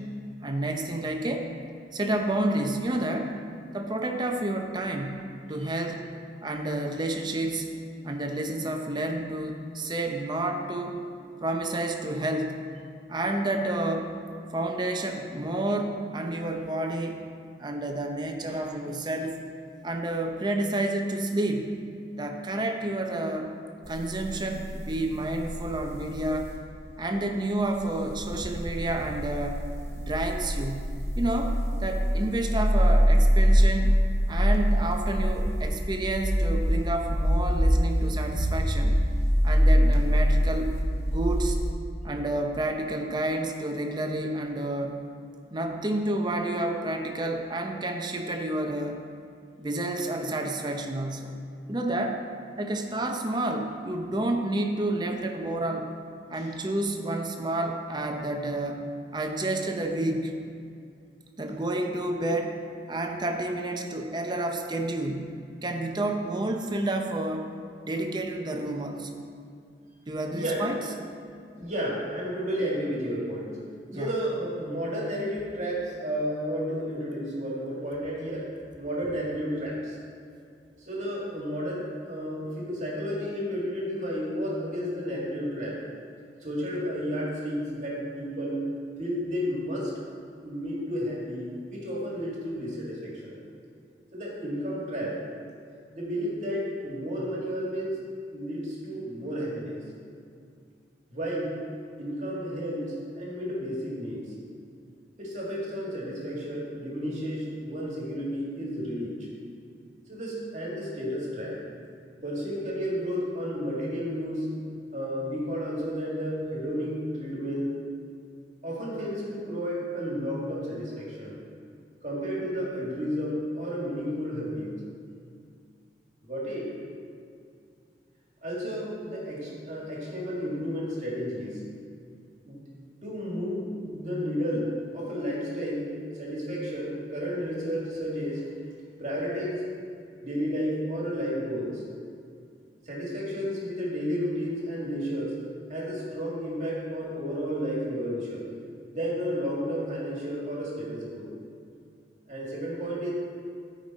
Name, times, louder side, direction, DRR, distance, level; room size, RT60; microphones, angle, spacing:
voice 1, 0.4-1.5 1.9-3.4 3.7-5.2 5.5-6.0 6.4-7.7 8.0-11.0 11.4-12.6 13.1-14.1 14.5-17.2 17.6-19.4 19.8-21.7 22.1-23.5 23.9-26.5 27.0-29.6 30.0-30.9 31.2-34.0 34.3-39.0 39.4-40.7 41.1-41.6 42.0-45.0 45.5-49.0 49.6-51.3 51.7-52.3 52.6-55.9 56.3-58.8 59.1-60.3 61.4-62.6 62.9-65.3 65.6-67.4 67.8-69.1 70.1-70.8 73.9-74.1, right 1 dB, 25° right, 4 dB, 0.6 m, -30 dB
sound 1, 23.9-26.5 27.7-41.7, equal, 15° left, 0.9 m, -24 dB
voice 2, 70.3-70.6 71.6-73.5 73.9-78.5 78.8-80.0 80.8-85.8 86.4-88.6 89.0-89.9 90.4-93.4 94.1-95.2 95.9-97.9 98.3-99.8 101.1-101.6 102.0-104.2 105.2-109.1 110.1-111.7 112.2-114.5 114.9-117.7 118.6-121.4 122.0-124.7 126.3-126.7 128.4-131.6 132.4-132.6 133.0-138.5 139.0-139.6 140.2-141.8 142.8-145.3 145.7-148.5 148.9-151.3 152.3-153.1, equal, 40° right, -4 dB, 1.9 m, -32 dB
13.0 x 5.2 x 4.1 m, 2.4 s
head